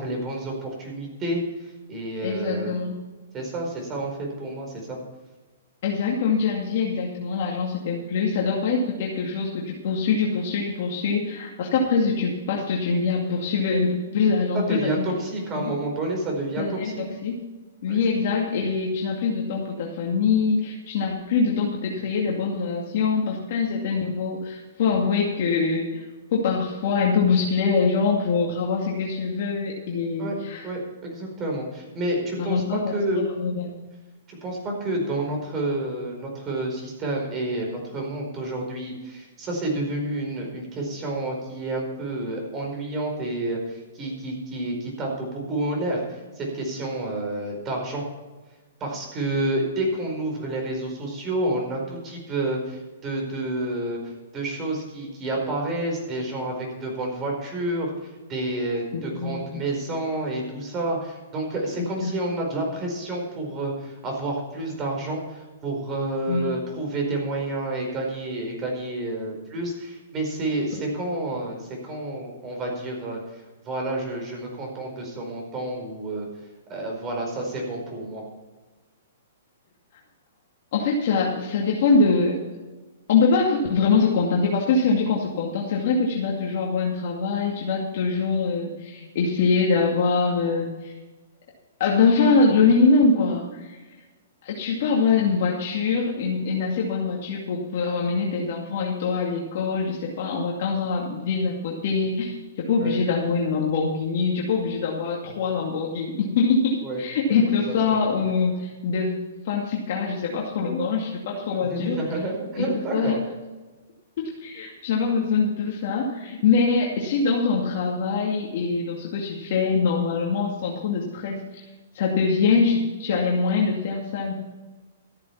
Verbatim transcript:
les bonnes opportunités. Et euh, Exactement. c'est ça, c'est ça en fait pour moi, c'est ça. Exact, comme tu as dit exactement, l'argent c'était plus. Ça doit pas être quelque chose que tu poursuis, tu poursuis, tu poursuis. Parce qu'après, si tu passes toute une vie à poursuivre plus Ça d'argent, plus devient d'argent, toxique, à un moment donné, ça devient ça devient toxique. toxique. Ouais, Oui, exact. Et tu n'as plus de temps pour ta famille, tu n'as plus de temps pour te créer des bonnes relations. Parce qu'à un certain niveau, faut avouer que faut parfois un peu bousculer les gens pour avoir ce que tu veux. ouais, Et ouais, exactement. Mais tu penses pas malheureusement, ça se que retrouve. Tu penses pas que dans notre, euh, notre système et notre monde d'aujourd'hui, ça c'est devenu une, une question qui est un peu euh, ennuyante et euh, qui, qui, qui, qui tape beaucoup en l'air, cette question euh, d'argent? Parce que dès qu'on ouvre les réseaux sociaux, on a tout type euh, de, de, de choses qui, qui apparaissent, des gens avec de bonnes voitures, des, de grandes maisons et tout ça. Donc c'est comme si on a de la pression pour euh, avoir plus d'argent, pour euh, Oui. trouver des moyens et gagner, et gagner euh, plus. Mais c'est, c'est quand, euh, c'est quand on va dire, euh, voilà, je, je me contente de ce montant ou euh, euh, voilà, ça c'est bon pour moi. En fait, ça, ça dépend de. On ne peut pas vraiment se contenter parce que si on dit qu'on se contente, c'est vrai que tu vas toujours avoir un travail, tu vas toujours euh, essayer d'avoir. Euh, d'en le minimum, quoi. Tu peux avoir une voiture, une, une assez bonne voiture pour pouvoir amener tes enfants et toi à l'école, je sais pas, en vacances dans la ville à côté. Tu n'es pas obligé Ouais, d'avoir une Lamborghini, tu n'es pas obligé d'avoir trois Lamborghini ouais, et tout ça, exactement. ou des fancy cars, je sais pas trop le nom, je sais pas trop voiture. Et tout ça, D'accord. tu n'as pas besoin de tout ça. Mais si dans ton travail et dans ce que tu fais, normalement, sans trop de stress, ça te vient, tu, tu as les moyens de faire ça.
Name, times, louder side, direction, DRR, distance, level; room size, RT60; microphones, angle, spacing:
voice 1, 0.0-1.4 1.9-2.7 3.3-5.0 14.5-17.0 17.9-18.0 30.2-30.4 30.6-33.3 34.3-46.0 46.4-48.0 48.8-54.0 54.3-57.9 58.3-73.2 73.7-76.3 76.7-78.2 102.8-103.0 106.8-107.0 107.3-107.5 107.9-108.0 111.6-113.2, right 1 dB, 25° right, 0 dB, 4.8 m, -29 dB
voice 2, 2.2-2.9 5.8-15.1 15.5-15.8 16.6-17.4 17.8-26.0 26.3-30.7 32.4-33.7 58.9-59.6 61.8-62.2 66.3-66.6 70.7-70.8 80.7-82.4 83.1-90.9 91.8-93.8 94.4-109.2 109.4-112.0 112.6-113.2 114.2-121.6 121.9-124.3, left 4 dB, 55° left, -2 dB, 2.3 m, -24 dB
14.0 x 8.4 x 5.9 m, 1.2 s
hypercardioid pair, 130°, 0 cm